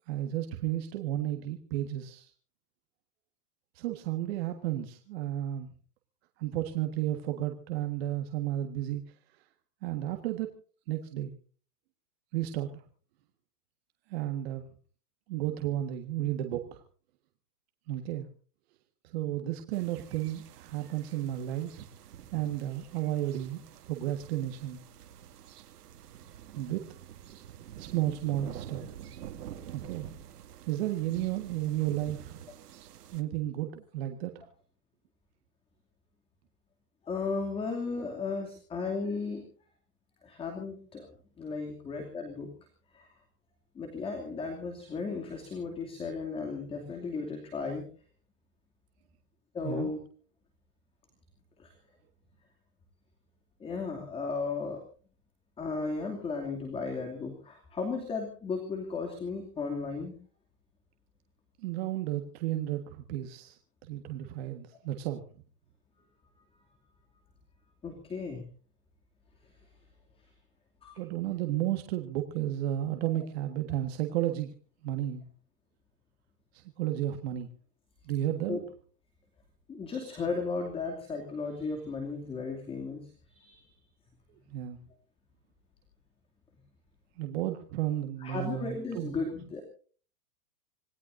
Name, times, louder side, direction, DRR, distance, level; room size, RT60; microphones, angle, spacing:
voice 1, 0.1-2.3 3.8-5.7 6.4-9.5 9.8-10.5 10.9-11.3 12.3-12.8 14.1-14.6 15.3-16.8 17.9-18.3 19.0-21.9 22.3-24.8 26.5-26.9 27.8-28.8 29.7-30.1 30.7-32.4 33.1-34.5 49.6-49.9 61.6-65.2 71.0-74.5 74.8-75.2 76.5-77.5 78.1-78.6 84.5-84.8 87.2-89.1, right 13 dB, 40° right, 5 dB, 1.6 m, -33 dB
sound 1, 19.7-33.2, right 10 dB, 80° right, 2.4 m, -48 dB
voice 2, 37.0-39.4 40.2-41.1 41.4-42.5 42.9-43.1 43.7-47.9 49.5-50.0 51.6-51.7 53.6-54.8 55.6-60.1 67.8-68.4 69.4-69.5 70.8-71.0 78.5-78.6 79.7-83.7 88.2-89.6, left 4 dB, 10° left, 2 dB, 2.7 m, -35 dB
26.5 x 19.0 x 2.7 m, 0.41 s
supercardioid pair, 165°, 46 cm